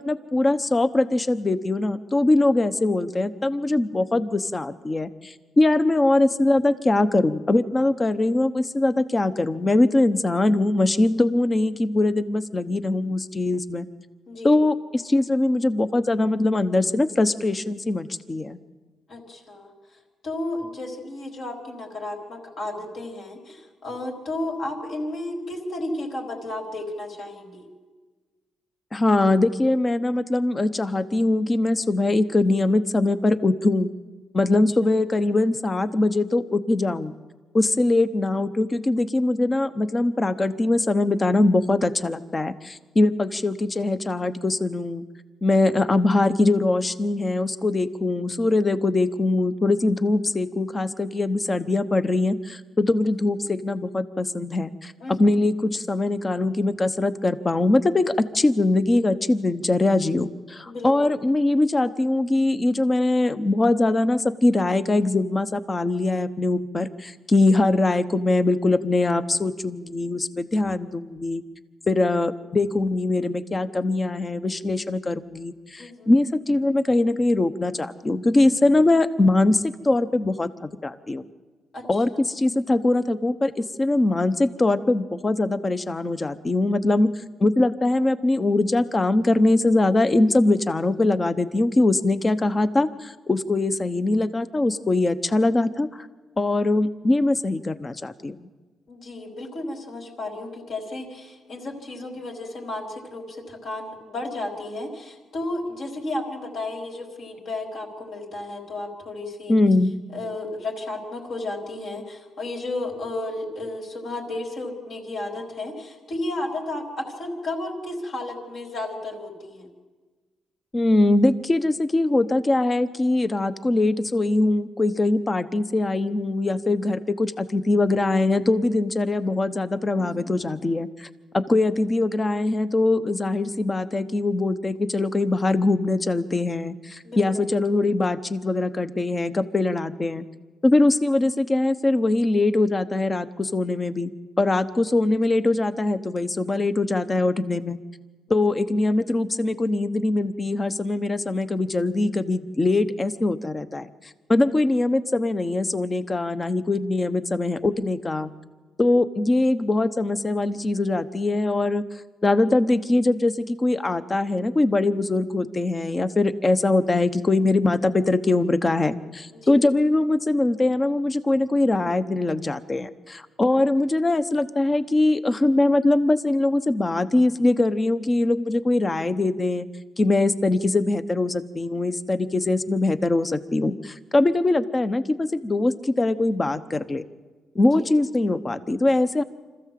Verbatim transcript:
अपना पूरा सौ प्रतिशत देती हूँ ना, तो भी लोग ऐसे बोलते हैं, तब मुझे बहुत गुस्सा आती है कि यार मैं और इससे ज़्यादा क्या करूँ? अब इतना तो कर रही हूँ, अब इससे ज़्यादा क्या करूँ? मैं भी तो इंसान हूँ, मशीन तो हूँ नहीं कि पूरे दिन बस लगी रहूँ उस चीज़ में। जी। तो इस चीज़ में भी मुझे बहुत ज़्यादा मतलब अंदर से ना फ्रस्ट्रेशन सी मचती है। अच्छा। तो जैसे कि ये जो आपकी नकारात्मक आदतें हैं अ, तो आप इनमें किस तरीके का बदलाव देखना चाहेंगी? हाँ, देखिए मैं ना मतलब अ, चाहती हूँ कि मैं सुबह एक नियमित समय पर उठूँ। मतलब अच्छा। सुबह करीबन सात बजे तो उठ जाऊँ, उससे लेट ना उठूँ क्योंकि देखिए मुझे ना मतलब प्रकृति में समय बिताना बहुत अच्छा लगता है, कि मैं पक्षियों की चहचहाट को सुनूँ, मैं अ, बाहर की जो रोशनी है उसको देखूँ, सूर्योदय को देखूँ, थोड़ी-सी धूप सेकूँ, ख़ासकर कि अभी सर्दियाँ पड़ रही हैं, तो तो मुझे धूप सेकना बहुत पसंद है। हुँ, अपने हुँ। लिए कुछ समय निकालूँ कि मैं कसरत कर पाऊँ, मतलब एक अच्छी ज़िंदगी, एक अच्छी दिनचर्या जिऊँ। बिल्कुल। और मैं ये भी चाहती हूँ कि ये जो मैंने बहुत ज़्यादा ना सबकी राय का एक ज़िम्मा-सा पाल लिया है अपने ऊपर, कि हर राय को मैं बिल्कुल अपने आप सोचूँगी, उस पे ध्यान दूँगी, फिर अ, देखूँगी मेरे में क्या कमियाँ हैं, विश्लेषण करूँगी। हुँ, हुँ। ये सब चीज़ें मैं कहीं न कहीं रोकना चाहती हूँ क्योंकि इससे ना मैं मानसिक तौर पे बहुत थक जाती हूँ। और अच्छा। किसी चीज़ से थकूँ ना थकूँ, पर इससे मैं मानसिक तौर पे बहुत ज़्यादा परेशान हो जाती हूँ। मतलब मुझे लगता है मैं अपनी ऊर्जा काम करने से ज़्यादा इन सब विचारों पे लगा देती हूँ कि उसने क्या कहा था, उसको ये सही नहीं लगा था, उसको ये अच्छा लगा था और ये मैं सही करना चाहती हूँ। जी, बिल्कुल मैं समझ पा रही हूँ कि कैसे इन सब चीज़ों की वज़ह से मानसिक रूप से थकान बढ़ जाती है। तो जैसे कि आपने बताया ये जो फ़ीडबैक आपको मिलता है तो आप थोड़ी-सी हुँ। अ, रक्षात्मक हो जाती हैं और ये जो अ, ल अ, सुबह देर से उठने की आदत है, तो ये आदत आप अक्सर कब और किस हालत में ज़्यादातर होती है? हुँ, देखिए जैसे कि होता क्या है कि रात को लेट सोई हूँ, कोई कहीं पार्टी से आई हूँ या फिर घर पे कुछ अतिथि वग़ैरह आए हैं, तो भी दिनचर्या बहुत ज़्यादा प्रभावित हो जाती है। अब कोई अतिथि वग़ैरह आए हैं तो ज़ाहिर-सी बात है कि वो बोलते हैं कि चलो कहीं बाहर घूमने चलते हैं या फिर बिल्कुल। चलो थोड़ी बातचीत वग़ैरह करते हैं, गप्पे लड़ाते हैं। तो फिर उसकी वज़ह से क्या है फिर वही लेट हो जाता है रात को सोने में भी और रात को सोने में लेट हो जाता है, तो वही सुबह लेट हो जाता है उठने में। तो एक नियमित रूप से मेरे को नींद नहीं मिलती, हर समय मेरा समय कभी जल्दी, कभी लेट ऐसे होता रहता है। मतलब कोई नियमित समय नहीं है सोने का, ना ही कोई नियमित समय है उठने का। तो ये एक बहुत समस्या वाली चीज़ हो जाती है और ज़्यादातर देखिए जब जैसे कि कोई आता है ना, कोई बड़े-बुज़ुर्ग होते हैं या फिर ऐसा होता है कि कोई मेरे माता-पितर की उम्र का है, तो जी। जभी भी वो मुझसे मिलते हैं ना, वो मुझे कोई न कोई राय देने लग जाते हैं। और मुझे ना ऐसा लगता है कि अ, मैं मतलब बस इन लोगों से बात ही इसलिए कर रही हूँ कि ये लोग मुझे कोई राय दे दें कि मैं इस तरीके से बेहतर हो सकती हूँ, इस तरीके से इसमें बेहतर हो सकती हूँ। कभी-कभी लगता है ना कि बस एक दोस्त की तरह कोई बात कर ले, वो जी। चीज़ नहीं हो पाती। तो ऐसे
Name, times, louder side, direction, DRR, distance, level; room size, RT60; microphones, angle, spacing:
voice 1, 0.0-13.9 14.4-18.6 28.9-33.9 34.3-37.2 37.5-45.0 45.4-71.4 71.9-81.3 81.9-87.1 87.4-96.1 96.4-98.5 109.5-109.9 120.7-131.1 131.3-140.3 140.6-144.1 144.4-147.8 148.3-153.9 154.3-158.3 158.8-161.8 162.2-179.7 180.0-187.0 187.5-189.2, left 2 dB, 25° left, 12 dB, 0.9 m, -22 dB
voice 2, 19.1-19.7 20.2-27.7 55.0-55.3 60.7-61.1 75.8-76.1 81.7-82.0 98.9-109.5 110.1-119.7 130.0-130.3 137.0-137.4 148.3-148.6 169.3-169.6 187.6-187.9, left 2 dB, 60° left, 0 dB, 4.4 m, -33 dB
26.0 x 14.5 x 7.6 m, 1.3 s
cardioid pair, 95°, 0 cm